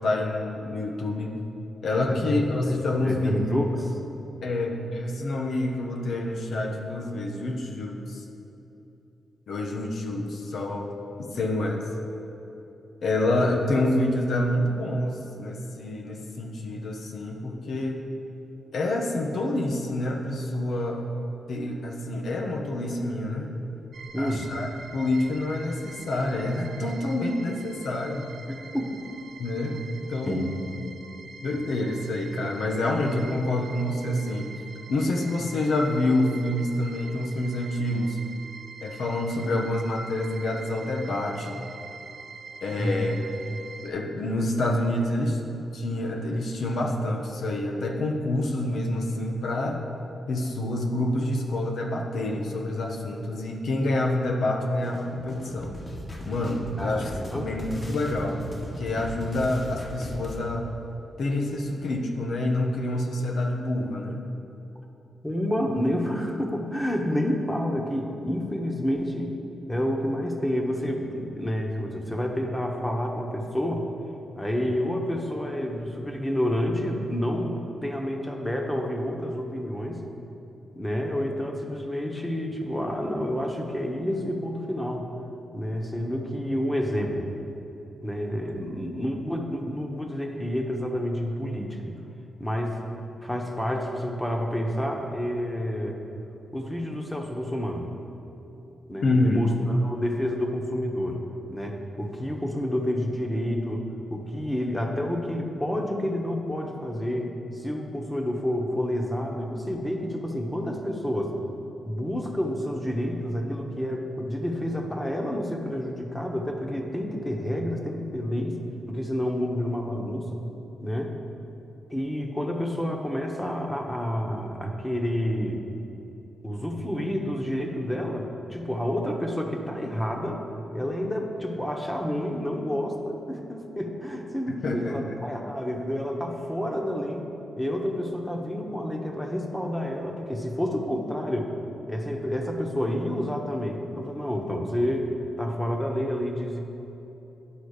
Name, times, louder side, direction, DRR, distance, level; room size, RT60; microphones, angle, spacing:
voice 1, 0.0-1.4 1.8-3.5 4.4-8.2 9.5-10.9 11.3-11.8 13.0-18.0 18.7-21.0 21.5-23.5 24.2-28.3 29.4-29.8 30.1-30.5 31.4-34.5 34.9-38.2 38.8-41.6 42.6-43.2 43.8-45.4 45.7-49.8 50.3-55.8 56.2-58.4 58.8-60.7 61.2-64.3 99.0-99.4 134.6-135.2, left 1 dB, 70° left, 1 dB, 0.8 m, -27 dB
voice 2, 2.0-3.9 24.1-24.4 28.5-29.0 30.2-30.5 42.8-43.1 56.8-57.5 65.2-69.3 69.7-73.9 74.4-77.5 77.8-80.0 80.7-85.1 85.5-87.3 88.0-91.9 92.4-92.7 93.2-96.0 96.5-97.9 98.9-101.2 101.5-111.4 111.8-118.6 118.9-120.4 120.8-121.1 121.9-125.6 126.4-130.4 130.7-137.3 137.6-141.5 141.9-145.1 145.4-146.6, equal, 10° left, 1 dB, 1.2 m, -29 dB
sound 1, 23.9-43.9, right 4 dB, 65° right, 0.6 m, -44 dB
sound 2, 54.8-60.4, equal, 40° left, 1.3 m, -38 dB
9.9 x 3.8 x 5.0 m, 3.0 s
hypercardioid pair, 40°, 0 cm